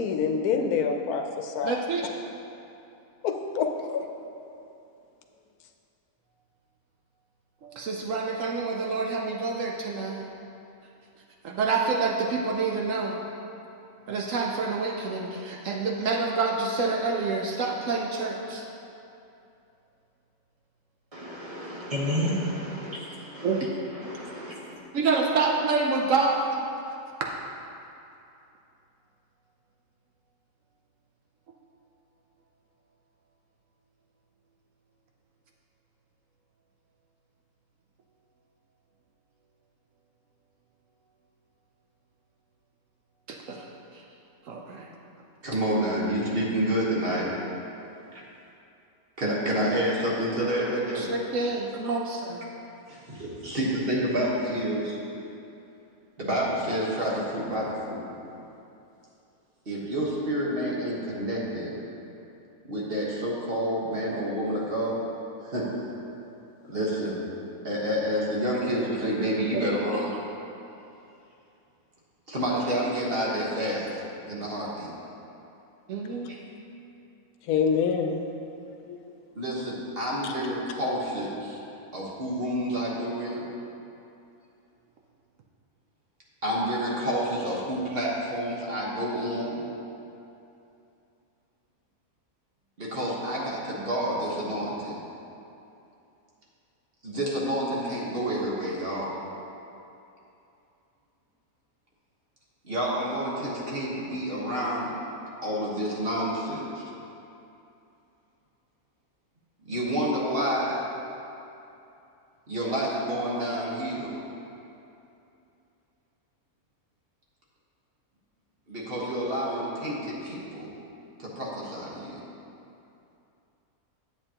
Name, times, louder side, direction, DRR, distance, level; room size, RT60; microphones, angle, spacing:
voice 1, 0.0-1.8 3.2-4.1 77.5-78.2 78.9-79.0, left 6 dB, 85° left, 5 dB, 1.1 m, -26 dB
voice 2, 1.6-2.1 7.6-10.3 11.4-13.2 14.1-18.7 23.4-23.6 24.9-26.5 26.9-27.0 43.3-44.0 44.5-44.9 50.9-52.4 69.5-69.6 75.9-76.3, right 4 dB, 65° right, 0 dB, 1.0 m, -27 dB
voice 3, 21.1-24.8, equal, 25° right, -5 dB, 1.3 m, -32 dB
voice 4, 45.4-47.3 48.1-48.2 49.2-51.1 52.9-55.0 56.2-58.0 59.7-61.8 62.7-65.0 65.4-65.7 66.7-67.2 67.6-70.2 72.3-74.9 76.3-76.4 79.3-81.6 81.9-83.5 86.4-89.7 92.8-95.0 97.0-99.1 102.6-104.9 105.4-106.8 109.7-110.8 112.5-114.2 118.7-120.7 121.2-122.2, equal, 40° right, -5 dB, 1.4 m, -29 dB
9.9 x 7.8 x 2.9 m, 2.8 s
omnidirectional pair, 1.5 m